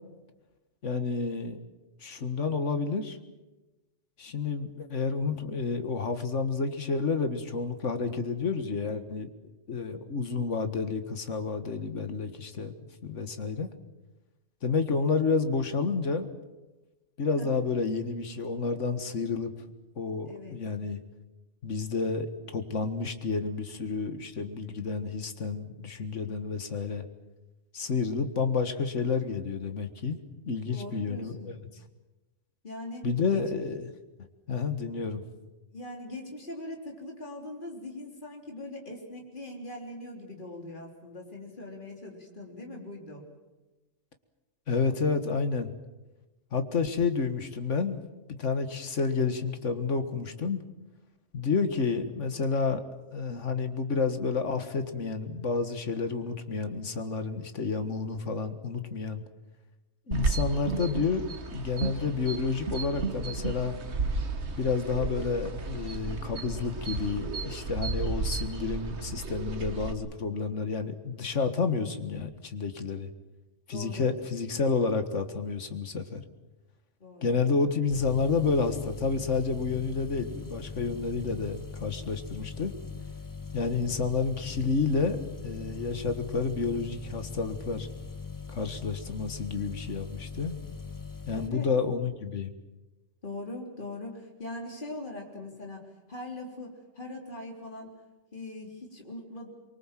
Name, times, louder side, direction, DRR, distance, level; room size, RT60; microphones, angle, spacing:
voice 1, 0.8-1.6 2.0-3.2 4.2-9.3 9.7-12.7 13.0-13.7 14.6-16.3 17.2-19.5 20.0-21.0 21.6-27.0 27.7-30.2 30.5-31.5 33.0-33.9 34.5-35.2 44.7-45.7 46.5-48.0 48.4-50.6 51.3-52.8 53.1-59.2 60.1-61.2 61.5-63.8 64.6-73.1 73.7-76.2 77.2-82.7 83.5-85.2 85.4-87.9 88.5-90.6 91.3-92.5, left 4 dB, 70° left, 8 dB, 2.0 m, -30 dB
voice 2, 20.3-20.6 30.7-31.6 32.6-33.4 35.7-43.2 73.7-74.1 77.0-77.4 83.6-83.9 91.3-91.7 93.2-97.9 98.3-99.5, left 2 dB, 40° left, 1 dB, 3.8 m, -41 dB
sound 1, 60.1-69.9, right 3 dB, 60° right, 1.8 m, -33 dB
sound 2, 77.9-91.5, left 5 dB, 20° left, 0.7 m, -41 dB
24.5 x 23.5 x 7.6 m, 1.1 s
omnidirectional pair, 1.3 m